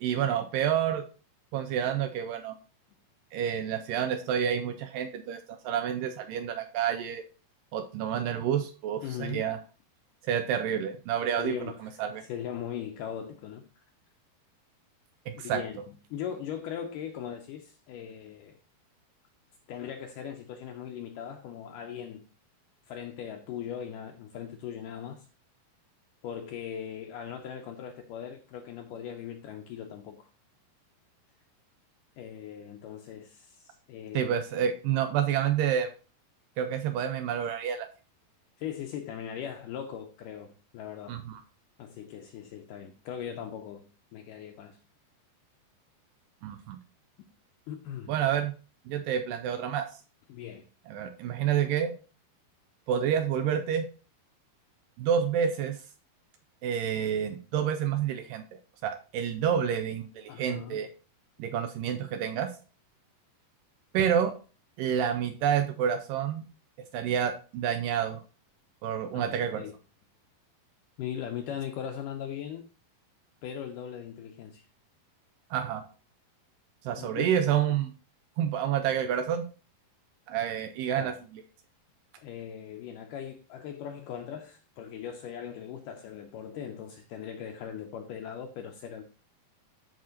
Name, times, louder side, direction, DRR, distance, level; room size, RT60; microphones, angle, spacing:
voice 1, 0.0-1.0 1.5-2.6 3.3-7.2 7.7-9.6 10.2-12.2 15.3-15.6 34.1-35.9 36.6-37.9 41.1-41.4 46.4-46.8 48.1-48.6 48.9-49.9 50.9-51.9 52.9-53.9 55.0-55.8 56.6-58.4 58.8-60.9 61.4-62.5 63.9-64.3 64.8-66.4 66.9-68.2 68.8-69.6 75.5-75.8 76.9-77.9 78.4-79.5 80.3-81.1, right 9 dB, 85° right, 8 dB, 1.9 m, -29 dB
voice 2, 9.0-9.5 11.4-13.6 15.3-18.6 19.7-22.2 22.9-25.3 26.2-30.3 32.2-34.4 38.6-41.2 41.8-43.9 44.1-44.8 47.7-48.1 50.3-50.7 60.3-60.8 69.1-69.7 71.0-72.7 73.4-74.7 77.0-77.3 81.0-81.1 82.2-89.0, left 9 dB, 85° left, 4 dB, 1.9 m, -39 dB
13.0 x 4.9 x 2.8 m, 0.36 s
omnidirectional pair, 4.4 m